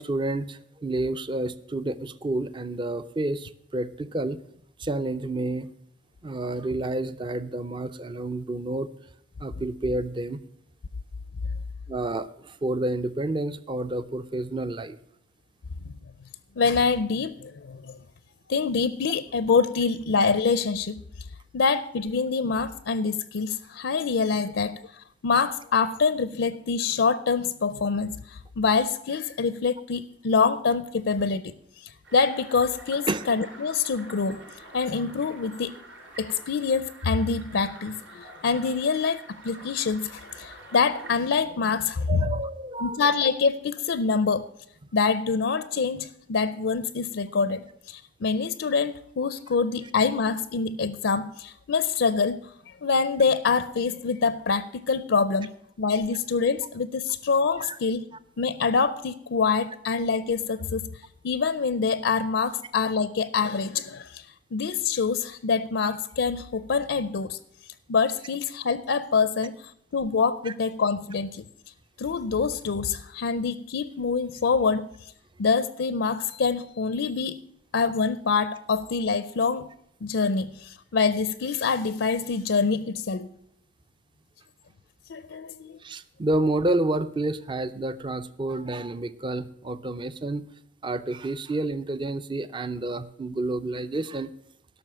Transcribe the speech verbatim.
student leaves a student school and the face practical challenge may uh, realize that the marks alone do not uh, prepare them uh, for the independence or the professional life. When I deep think deeply about the li- relationship that between the marks and the skills, I realize that marks often reflect the short-term performance, while skills reflect the long-term capability. That because skills continues to grow and improve with the experience and the practice and the real life applications that unlike marks which are like a fixed number that do not change that once is recorded. Many students who score the high marks in the exam may struggle when they are faced with a practical problem, while the students with a strong skill may adopt the quiet and like a success even when their marks are like a average. This shows that marks can open a doors, but skills help a person to walk with a confidently through those doors and they keep moving forward. Thus, the marks can only be a one part of the lifelong journey, while the skills are defines the journey itself. The model workplace has the transport, dynamical automation, artificial intelligence, and the globalization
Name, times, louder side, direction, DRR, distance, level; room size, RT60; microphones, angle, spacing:
voice 1, 0.0-4.4 4.8-5.7 6.2-8.9 9.4-10.4 11.9-15.0 33.1-33.2 42.1-43.0 57.6-57.8 70.5-70.6 85.8-90.5 90.8-94.3, right 2 dB, 25° right, 14 dB, 0.4 m, -29 dB
voice 2, 16.6-17.9 18.5-21.0 21.5-24.8 25.2-31.5 32.1-34.4 34.7-35.8 36.2-42.3 42.8-44.5 44.9-52.4 52.8-55.5 55.8-58.0 58.4-60.9 61.2-64.2 64.5-67.4 67.9-69.5 69.9-71.4 72.0-74.9 75.4-77.4 77.7-79.7 80.0-83.3 85.1-85.8, left 5 dB, 70° left, 15 dB, 0.5 m, -25 dB
sound 1, 32.0-41.1, right 1 dB, 80° right, 4.6 m, -47 dB
12.0 x 6.2 x 8.9 m, 0.72 s
head